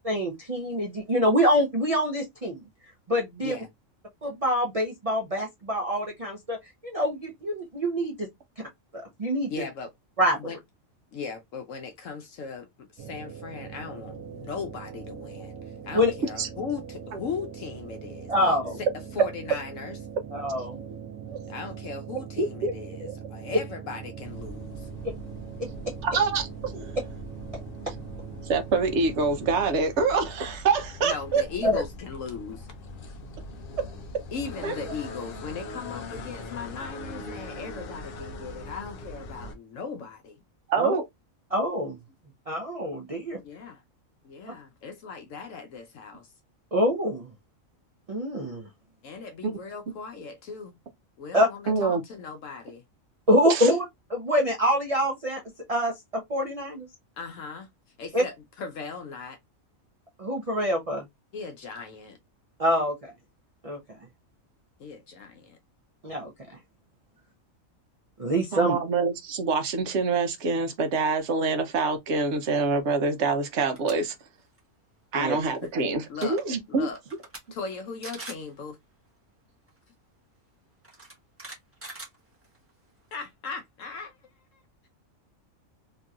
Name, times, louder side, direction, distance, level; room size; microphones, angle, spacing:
voice 1, 0.0-2.6 3.1-3.6 4.2-6.6 6.8-8.1 8.9-9.5 10.2-10.4 15.9-16.1 18.3-18.8 20.3-20.8 25.0-25.1 31.6-31.8 40.8-40.9 41.5-42.0 42.5-43.4 46.7-47.3 48.1-48.7 51.3-51.5 53.3-53.8 54.1-55.4 55.7-56.9 58.1-58.2 60.2-61.0 62.6-63.1 63.6-63.8 66.0-66.3 68.2-68.8 75.1-75.4, equal, 40° right, 0.5 m, -25 dB
voice 2, 9.5-9.9 10.4-10.6 11.1-18.3 19.1-20.0 21.5-24.9 31.0-32.7 34.3-40.4 43.4-43.8 44.2-46.3 49.0-50.8 51.2-52.8 57.2-57.7 58.0-59.4 61.3-62.2 64.8-65.6 75.6-75.7 76.1-76.4 76.7-77.0 77.5-78.8 83.1-84.6, left 5 dB, 70° left, 1.0 m, -38 dB
sound 1, 13.0-29.7, right 8 dB, 90° right, 1.1 m, -41 dB
voice 3, 22.4-22.7 23.0-23.1 26.0-27.0 28.5-31.4 34.6-34.7 40.7-41.0 49.4-49.5 51.7-52.0 53.4-53.7 68.5-74.1 75.1-76.9, right 4 dB, 60° right, 1.0 m, -25 dB
sound 2, 24.2-39.6, left 2 dB, 55° left, 0.7 m, -41 dB
sound 3, 73.6-73.9 74.4-74.6 75.8-75.9 76.1-76.4 76.9-77.4 77.7-77.8 78.0-78.5 79.7-79.8 80.8-82.7, right 2 dB, 10° right, 0.8 m, -42 dB
3.0 x 2.7 x 2.3 m
omnidirectional pair, 1.4 m